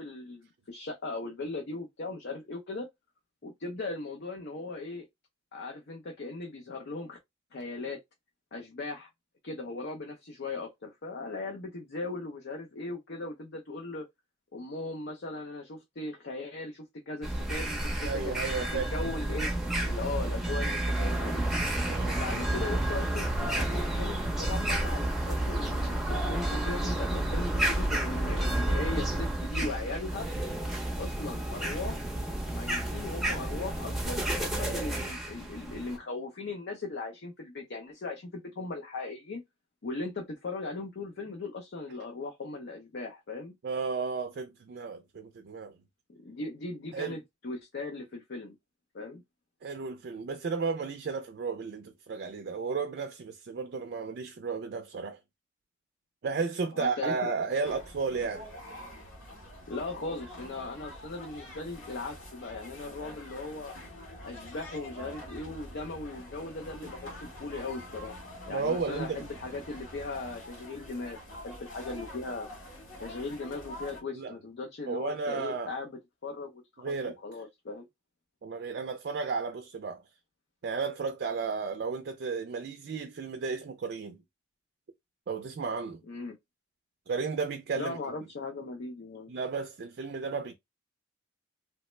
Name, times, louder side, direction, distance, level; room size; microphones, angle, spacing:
voice 1, 0.0-2.9 3.4-5.1 5.5-7.2 7.5-8.0 8.5-9.1 9.4-14.0 14.5-19.5 19.8-21.4 22.1-30.3 31.0-32.1 32.5-39.4 39.8-43.5 46.2-48.6 48.9-49.2 56.7-57.2 59.7-63.8 64.2-68.2 68.5-71.2 71.4-72.5 73.0-77.8 86.1-86.3 87.7-89.3, left 3 dB, 55° left, 0.5 m, -38 dB
sound 1, 17.2-36.0, right 1 dB, ahead, 0.6 m, -30 dB
voice 2, 18.0-18.9 21.8-22.2 43.6-45.8 46.9-47.2 49.6-55.2 56.2-58.5 68.5-69.3 74.2-74.3 74.9-75.7 76.8-77.2 78.4-80.0 80.6-84.2 85.3-86.0 87.1-88.0 89.3-90.5, right 4 dB, 50° right, 0.4 m, -33 dB
sound 2, 57.6-74.0, left 1 dB, 90° left, 1.8 m, -46 dB
3.0 x 2.1 x 3.1 m
head